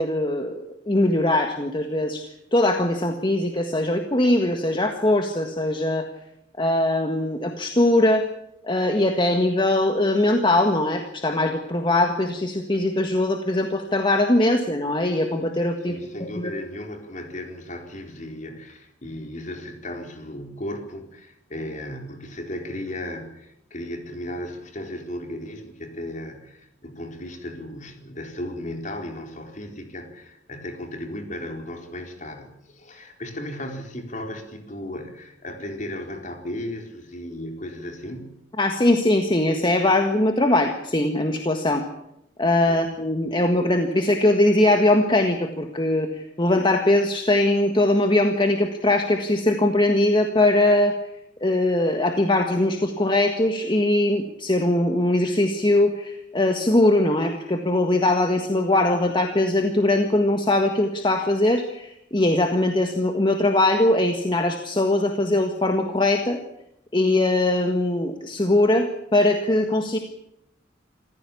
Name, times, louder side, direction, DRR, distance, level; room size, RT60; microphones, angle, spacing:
voice 1, 0.0-2.2 2.5-6.0 6.6-8.2 8.6-15.9 16.2-16.5 38.6-41.8 42.4-50.9 51.4-66.4 66.9-70.0, left 1 dB, 25° left, 5 dB, 1.7 m, -21 dB
voice 2, 15.9-38.4 42.6-42.8, left 1 dB, 40° left, 4 dB, 4.1 m, -35 dB
27.0 x 15.5 x 8.6 m, 0.82 s
head